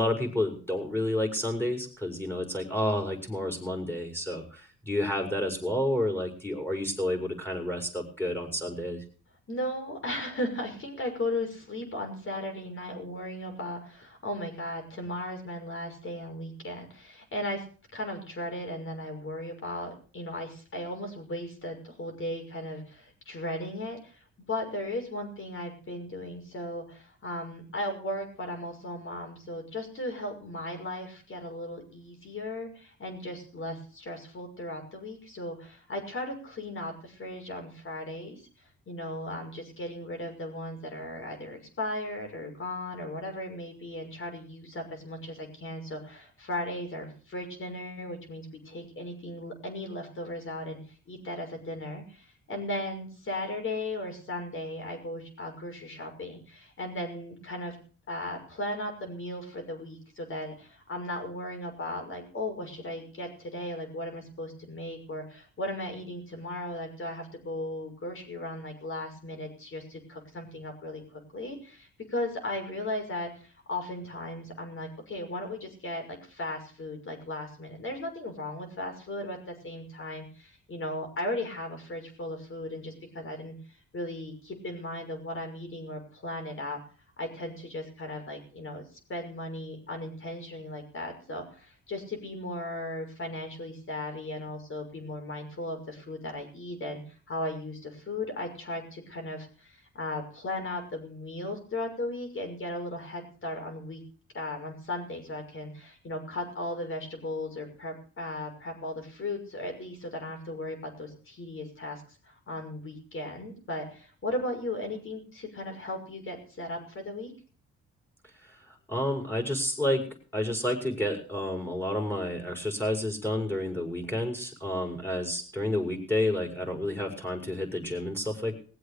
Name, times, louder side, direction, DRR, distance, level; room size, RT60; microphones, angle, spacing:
voice 1, 0.0-9.0 118.4-120.0 120.3-128.6, left 1 dB, 5° left, 2 dB, 5.6 m, -30 dB
voice 2, 9.5-17.6 17.9-24.2 24.5-38.4 38.9-50.8 51.1-57.8 58.1-86.8 87.2-104.0 104.3-117.3, left 1 dB, 45° left, 4 dB, 6.3 m, -36 dB
19.5 x 7.9 x 6.7 m, 0.41 s
cardioid pair, 90°, 30 cm